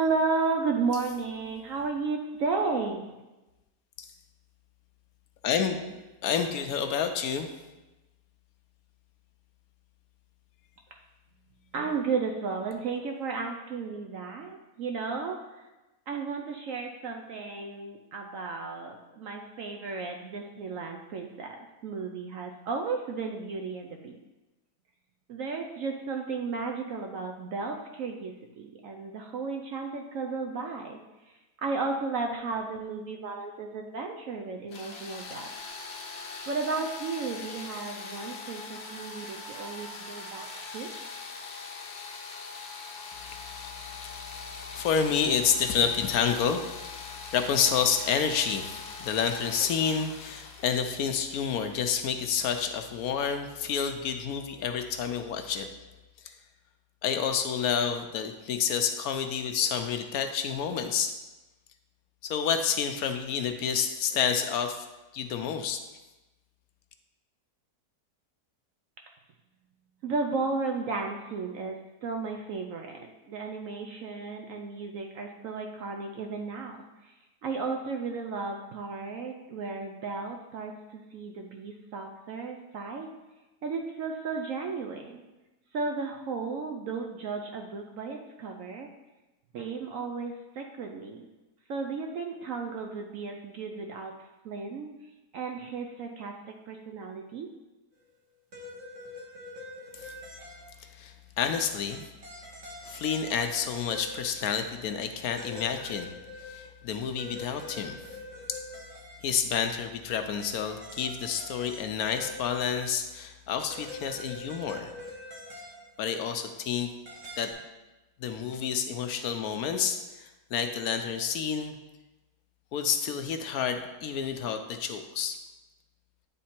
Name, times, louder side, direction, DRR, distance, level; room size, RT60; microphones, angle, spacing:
voice 1, 0.0-3.1 11.7-15.7 16.1-24.2 25.3-31.0 31.6-35.5 36.5-40.5 40.7-40.9 70.0-76.7 77.0-77.1 77.4-83.1 83.6-85.2 85.7-88.9 89.5-91.3 91.7-94.2 94.4-94.9 95.3-97.5, right 4 dB, 65° right, 3 dB, 0.9 m, -34 dB
voice 2, 5.4-7.5 43.5-43.8 44.3-55.7 56.2-56.4 57.0-61.1 62.2-64.9 65.1-65.8 99.9-100.1 100.8-102.1 102.8-106.1 106.4-108.2 108.5-108.6 109.2-114.9 116.0-116.9 117.4-117.6 118.2-121.8 122.7-125.4, left 7 dB, 70° left, 7 dB, 1.0 m, -29 dB
sound 1, 34.7-52.4, left 4 dB, 50° left, 0.9 m, -42 dB
sound 2, 98.5-101.0 101.9-104.7 105.3-109.5 110.4-113.0 113.7-116.1 117.1-117.5, left 1 dB, 50° right, 1.6 m, -44 dB
10.0 x 3.7 x 4.3 m, 1.1 s
omnidirectional pair, 1.7 m